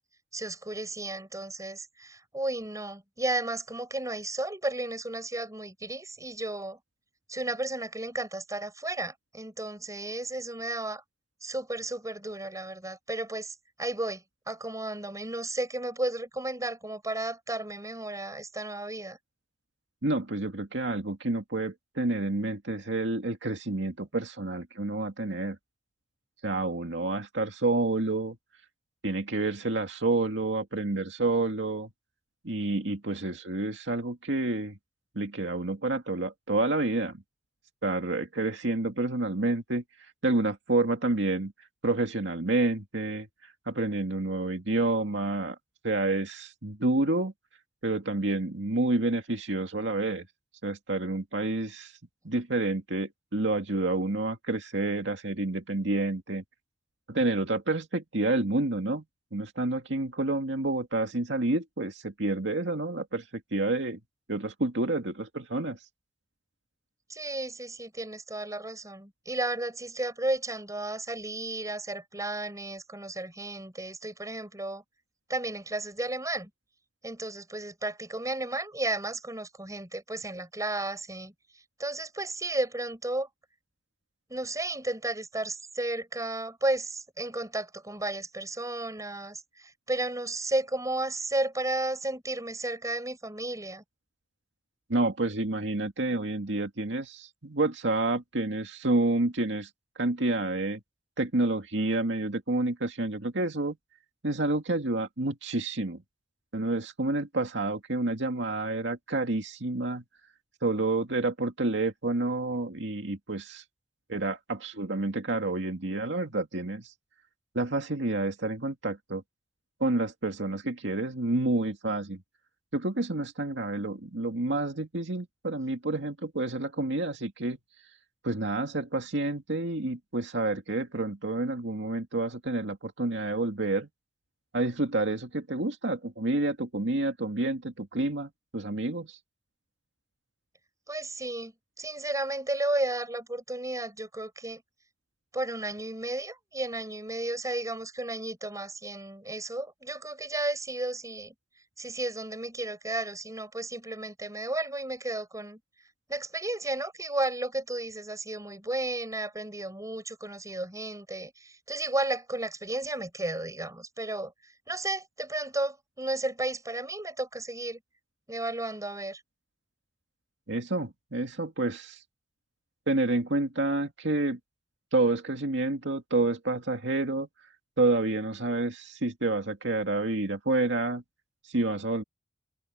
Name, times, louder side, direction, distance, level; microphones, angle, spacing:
voice 1, 0.3-6.8 7.3-11.0 11.4-19.2 67.1-74.8 75.3-76.5 77.0-83.3 84.3-93.8 140.9-144.6 145.3-151.3 151.8-155.6 156.1-164.3 164.7-167.8 168.3-169.2, right 2 dB, 20° right, 7.8 m, -33 dB
voice 2, 20.0-25.6 26.4-28.4 29.0-31.9 32.4-34.7 35.2-37.2 37.8-39.8 40.2-41.5 41.8-43.3 43.7-45.6 45.8-47.3 47.8-50.2 50.6-51.9 52.2-56.4 57.1-59.0 59.3-63.2 63.5-64.0 64.3-65.8 94.9-99.7 100.0-100.8 101.2-103.8 104.2-106.0 106.5-110.0 110.6-113.6 114.1-116.9 117.5-119.2 119.8-122.2 122.7-127.6 128.2-133.9 134.5-139.2 170.5-172.0 172.9-174.4 174.9-177.3 177.8-181.0 181.5-182.0, right 2 dB, 80° right, 2.2 m, -29 dB
head